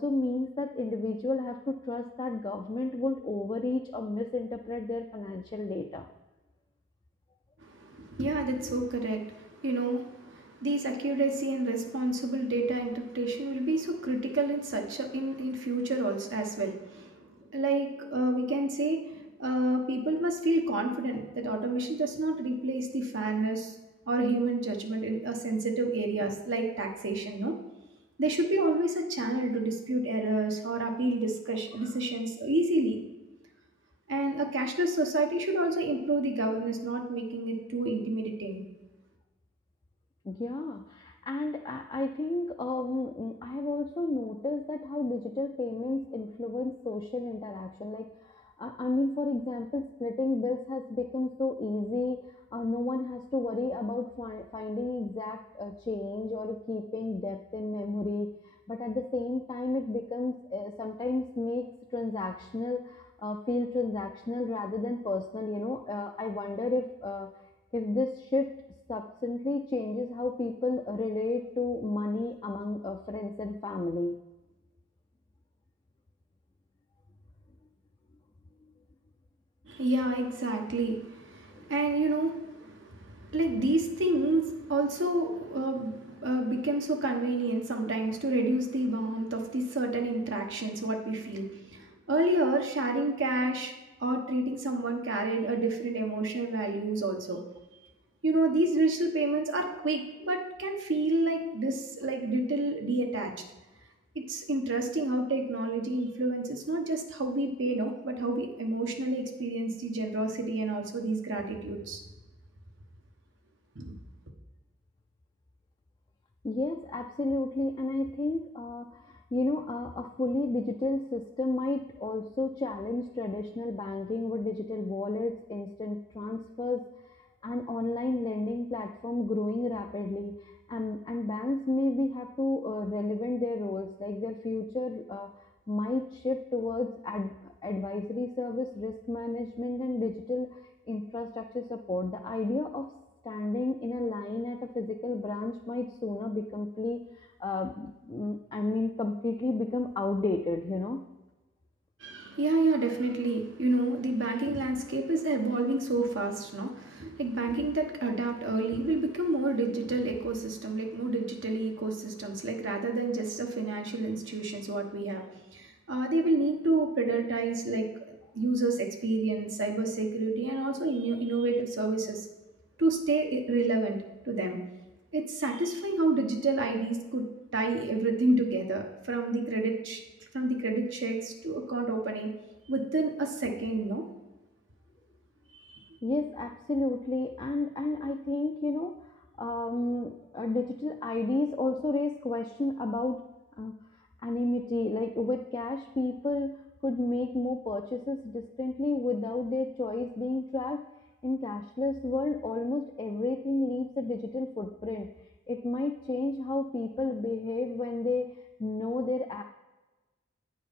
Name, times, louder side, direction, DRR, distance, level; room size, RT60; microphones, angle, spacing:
voice 1, 0.0-6.1 31.8-31.9 40.2-52.2 52.5-67.3 67.7-68.5 68.9-74.2 81.5-81.7 116.4-126.8 127.4-135.3 135.7-140.6 140.9-142.9 143.2-151.0 186.0-188.9 189.4-193.2 193.6-193.7 194.2-200.8 201.2-205.1 205.5-208.3 208.6-209.4, left 2 dB, 25° left, 3 dB, 0.3 m, -32 dB
voice 2, 7.7-17.2 17.5-23.7 24.1-27.5 28.2-33.0 34.1-38.6 79.7-93.7 94.0-97.4 98.2-103.3 104.1-112.0 113.7-114.0 152.0-165.3 165.5-172.3 172.8-174.0 174.2-174.6 175.1-177.3 177.5-180.0 180.3-182.3 182.7-184.0 185.7-185.8, right 2 dB, 80° right, 3 dB, 1.2 m, -29 dB
9.1 x 4.7 x 5.3 m, 1.1 s
head